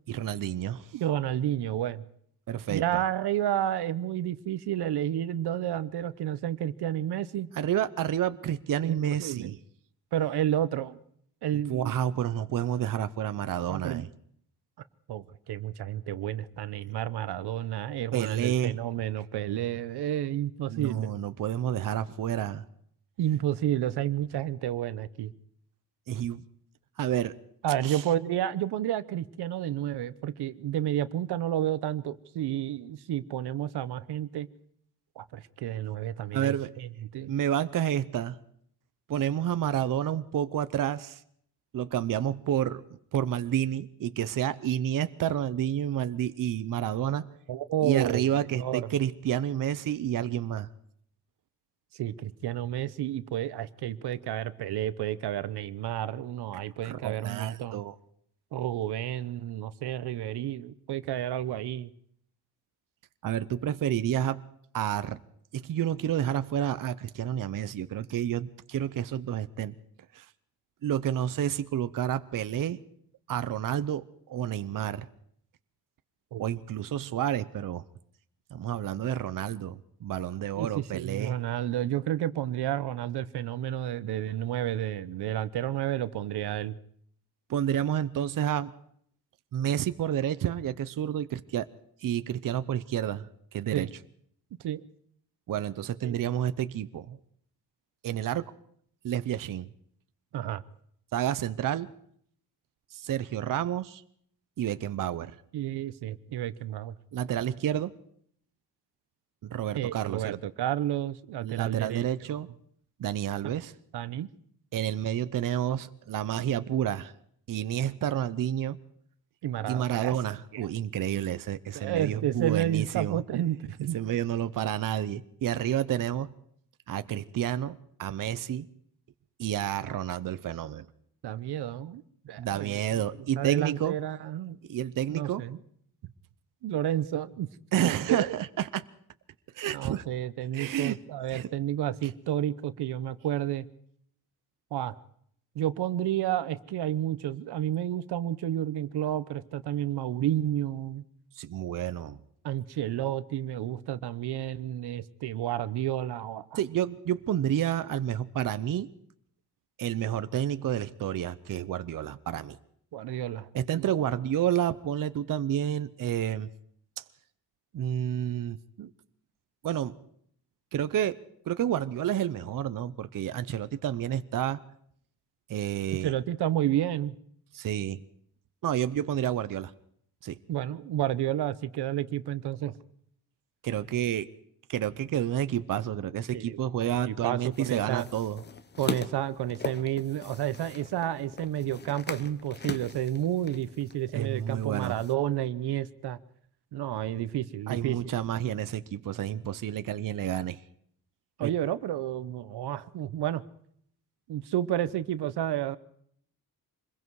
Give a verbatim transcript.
Y Ronaldinho. Y Ronaldinho, bueno. Perfecto. Ya arriba es muy difícil elegir dos delanteros que no sean Cristiano y Messi. Arriba, arriba Cristiano y Imposible. Messi. Pero el otro, el... Wow, pero no podemos dejar afuera a Maradona, eh. Oh, es que hay mucha gente buena, está Neymar, Maradona, eh, Pelé. El fenómeno, Pelé, eh, imposible. No, no podemos dejar afuera. Imposible, o sea, hay mucha gente buena aquí. Y, a ver. A ver, yo pondría, yo pondría a Cristiano de nueve, porque de media punta no lo veo tanto. Si, si ponemos a más gente, oh, pero es que de nueve también a hay ver, gente. Me bancas esta. Ponemos a Maradona un poco atrás, lo cambiamos por, por Maldini y que sea Iniesta, Ronaldinho y, Maldi y Maradona. Oh, y arriba que esté Cristiano y Messi y alguien más. Sí, Cristiano, Messi, y puede, es que ahí puede caber Pelé, puede caber Neymar, no, ahí puede caber un montón. Rubén, no sé, Ribery, puede caber algo ahí. A ver, ¿tú preferirías a, a... Es que yo no quiero dejar afuera a Cristiano ni a Messi, yo creo que yo quiero que esos dos estén. Lo que no sé es si colocar a Pelé, a Ronaldo o Neymar, o incluso Suárez, pero estamos hablando de Ronaldo. Balón de oro, sí, sí, Pelé. Sí, Ronaldo, yo creo que pondría a Ronaldo el fenómeno de, de, de nueve, de, de delantero nueve, lo pondría a él. Pondríamos entonces a Messi por derecha, ya que es zurdo, y, Cristia y Cristiano por izquierda, que es derecho. Sí. sí. Bueno, entonces tendríamos este equipo. En el arco, Lev Yashin. Ajá. Saga central, Sergio Ramos y Beckenbauer. Y sí, y Beckenbauer. Lateral izquierdo, Roberto eh, Carlos. Roberto Carlos. Lateral, lateral derecho, derecho, Dani Alves. Dani. En el medio tenemos la magia pura, Iniesta, Ronaldinho y Maradona. Y Maradona. Uy, increíble, ese, ese medio es ese buenísimo. Medio ese medio no lo para nadie. Y arriba tenemos a Cristiano, a Messi y a Ronaldo el fenómeno. Da miedo. Da miedo. ¿Y la técnico? Delantera... ¿Y el técnico? No sé. Lorenzo. No sé, técnicos, a ver, técnicos así históricos que yo me acuerde. Wow. Yo pondría, es que hay muchos. A mí me gusta mucho Jürgen Klopp, pero está también Mourinho. Sí, bueno. Ancelotti me gusta también, este, Guardiola. Wow. Sí, yo, yo pondría al mejor, para mí, el mejor técnico de la historia, que es Guardiola, para mí. Guardiola. Está entre Guardiola, ponle tú también. Eh, mmm, Bueno, creo que, creo que Guardiola es el mejor, ¿no? Porque Ancelotti también está... Eh... Ancelotti está muy bien. Sí. No, yo, yo pondría a Guardiola, sí. Bueno, Guardiola, así queda el equipo entonces. Creo que, creo que quedó un equipazo, creo que ese sí, equipo juega actualmente y se esa, gana todo. Con esa, con ese mid, o sea, esa, esa, ese mediocampo es imposible, o sea, es muy difícil ese es mediocampo, bueno. Maradona, Iniesta... No, es difícil, Hay difícil. mucha magia en ese equipo, o sea, es imposible que alguien le gane. Oye, bro, pero oh, bueno, súper ese equipo, o sea,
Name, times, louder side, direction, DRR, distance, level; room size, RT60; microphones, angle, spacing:
voice 1, 0.1-1.0 2.5-3.0 7.5-9.6 11.5-14.1 18.1-18.8 20.7-22.6 26.1-26.4 27.0-27.3 27.8-28.0 36.3-36.7 37.3-38.4 39.1-41.2 41.7-42.8 43.1-47.3 47.8-50.7 56.8-57.9 63.2-64.4 64.7-65.2 65.5-69.7 70.1-70.3 70.8-72.8 73.3-75.1 76.4-77.8 78.5-81.3 87.5-88.7 89.5-91.7 92.0-93.9 95.5-97.2 98.0-98.5 99.0-99.7 101.1-101.9 102.9-104.0 104.6-105.4 107.1-107.9 109.4-110.4 111.4-112.5 113.0-113.7 114.7-117.1 117.5-118.8 119.7-123.2 123.9-126.3 126.9-128.7 129.4-130.9 132.4-133.9 134.7-135.4 137.7-138.8 139.5-140.0 140.5-141.0 141.3-141.5 151.4-152.2 156.6-158.9 159.8-162.6 163.5-166.5 167.0-167.1 167.7-168.9 169.6-169.9 170.7-171.2 171.5-174.6 175.5-176.1 177.5-178.0 178.6-179.7 180.2-180.4 183.6-184.3 184.7-188.4 194.1-195.0 197.7-200.6 201.4-201.5, right 10 dB, 55° right, 12 dB, 0.8 m, -30 dB
voice 2, 0.9-2.0 2.7-7.5 8.8-9.5 10.1-11.0 11.4-11.9 13.7-14.0 15.1-21.1 23.2-25.3 27.6-34.5 35.2-37.3 47.5-48.3 48.6-48.9 51.9-57.8 58.5-61.9 76.3-76.4 80.6-86.7 93.7-93.9 94.6-94.8 96.0-96.2 100.3-100.6 105.5-106.9 109.7-112.0 113.9-114.3 119.4-120.1 120.5-120.7 121.7-124.0 131.2-133.0 133.4-134.6 135.1-135.6 136.6-137.5 137.8-138.3 139.7-143.7 144.7-145.0 145.5-151.0 152.4-156.6 162.9-163.5 163.7-163.9 176.0-177.1 180.5-182.7 186.3-186.6 186.8-188.0 188.8-196.2 196.7-198.0 201.4-203.4 204.3-205.8, right 12 dB, 80° right, 15 dB, 1.0 m, -31 dB
sound 1, 187.5-195.1, left 4 dB, 25° left, 1.0 m, -40 dB
26.0 x 21.5 x 4.8 m, 0.64 s
cardioid pair, 130°, 39 cm